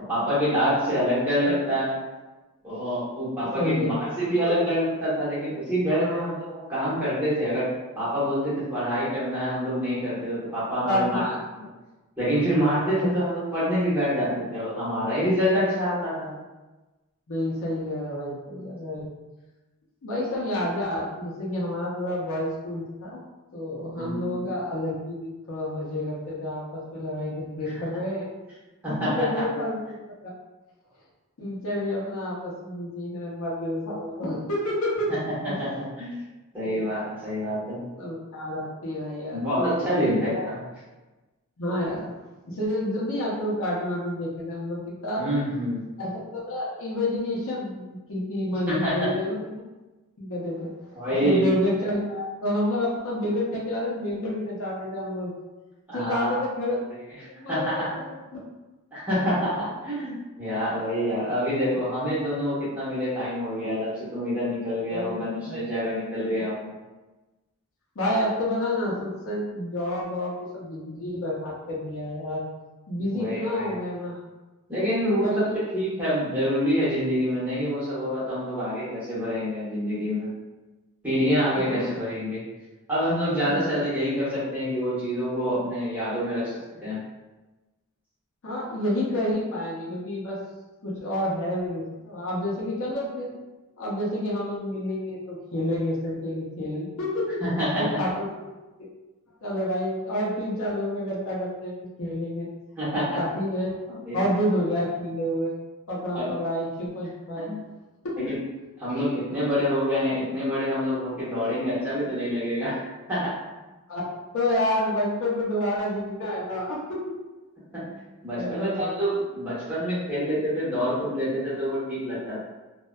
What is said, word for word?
पापा की नाक से अलग डर लगता है। और वो पापा की हम्म। माँ से भी अलग डर लगता था, लेकिन उसी घर में मतलब हम काम करते थे। अगर पापा बोलते थे पढ़ाई करना है, हम लोग नहीं करते थे तो पापा हाँ हमें हाँ। मारते थे। लेकिन फिर मारते थे तो हम लोग पढ़ने भी बैठ जाते थे और हमारा ही रिजल्ट अच्छा आता था। नहीं सही कह रहे हो भाई, सही कह रहे हो। वही सब यादें आती, जैसे कि हमारा थोड़ा बॉयज स्कूल था, तो हम लोगों का अलग ही थोड़ा मजे करते थे, आपस में लड़ाई नहीं कर रहे, किसी का नहीं फर्क पड़ता था। टीचर भी अपना आपस में नीचे की तरफ मारते थे सबको। सही बात, सही बात है। सब याद आती है भाई यार, बहुत तो अच्छा दिन था यार। हाँ यार। जैसे जो नहीं आपने वो कार्टून वार्टून देखे थे हम लोग, कितना हम्म हम्म। ऐसा होता था, इमेजिनेशन कितनी मजबूत होती थी हम लोग, कितना करते थे। जैसे वही। बेबेट चल रहा है तो हम लोग अपना बेबेट कहीं चलाते थे, बेबेट भी नचाते थे हम लोग, चिल्लाते थे हाँ खड़े सही। होकर, मजा आता था। यार वही यार, अभी देखो हमें दोनों को कितना मिले टाइम हो गया, जब से तुम इधर निकल गया हो, मैं दूसरे जगह निकल गया हूँ। भाई अब तो पता ना, सबसे जॉब वॉब ये सब जिंदगी बर्बाद कर दिया है यार, बिजी वही इतना हो वही। गया ना। लेकिन वो सब वही। भी ठीक है, जरूरी है जिंदगी में, नहीं वो सब होगा तो हम लोग आगे कैसे बढ़ेंगे जिंदगी में, पीढ़ियां आगे हाँ कैसे बढ़ेंगी। अब हम लोग ज्यादा से ज्यादा यही कर सकते हैं कि वो चीजों को अपने यादों में रख सकते हैं। हाँ, यही कर ही पाएंगे, क्योंकि बस कुछ और है भी नहीं उसके अलावा। अब जैसे कि चलो फिर, अब जैसे कि हम लोग मिलेंगे तो खेलेंगे इस तरीके के खेल। फिर आपस में चलो भाई, और तीन चार लोगों को इकट्ठा करते हैं, फिर खेलेंगे, ताकि जो है बहुत दिन हो गया खेले हुए, पकड़म अब पकड़ाई, छुपन छुपाई। लेकिन हम लोग इतने बड़े हो गए हैं, इतने बड़े हम लोग होके दौड़ेंगे, अच्छा भी तो नहीं लगेगा। अब तो यार बचपन तो दोबारा जीना है ना। बचपन में तो हम लोग बचपन में खेल लेते थे, दौड़ कूद लेते थे तो वो ठीक लगता था।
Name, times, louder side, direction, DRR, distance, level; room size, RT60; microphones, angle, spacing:
voice 1, 0.1-2.0 2.6-11.3 12.2-16.3 24.0-24.4 28.8-29.4 35.1-35.7 36.0-36.1 36.5-37.8 39.3-40.6 45.1-45.8 48.7-49.1 50.9-51.5 55.9-56.4 57.5-57.9 58.9-66.7 73.1-73.7 74.7-80.3 81.0-82.4 82.9-87.0 97.4-98.0 102.8-103.2 104.1-104.2 106.1-106.3 107.5-107.6 108.2-108.4 108.8-112.8 113.1-113.3 118.2-122.4, equal, 10° right, -11 dB, 1.0 m, -26 dB
voice 2, 3.6-4.0 6.0-6.2 10.9-11.4 17.3-19.1 20.0-23.2 23.5-28.3 28.9-29.8 30.2-30.3 31.4-35.1 35.4-35.6 36.6-36.9 38.0-39.4 40.0-40.2 41.6-42.1 42.5-45.2 46.0-47.8 48.1-49.6 50.2-50.9 51.2-55.3 55.9-56.8 57.4-57.8 58.1-58.4 64.9-65.6 68.0-72.5 72.9-74.2 75.2-75.6 81.7-82.0 83.4-83.8 88.4-90.4 90.8-93.3 93.8-97.4 97.7-98.5 99.4-102.5 103.1-103.7 104.1-105.6 105.9-107.5 108.0-108.3 113.9-114.0 114.3-117.1 117.8-118.0 118.3-118.9, left 1 dB, 65° left, -4 dB, 0.6 m, -29 dB
2.6 x 2.1 x 2.2 m, 1.1 s
head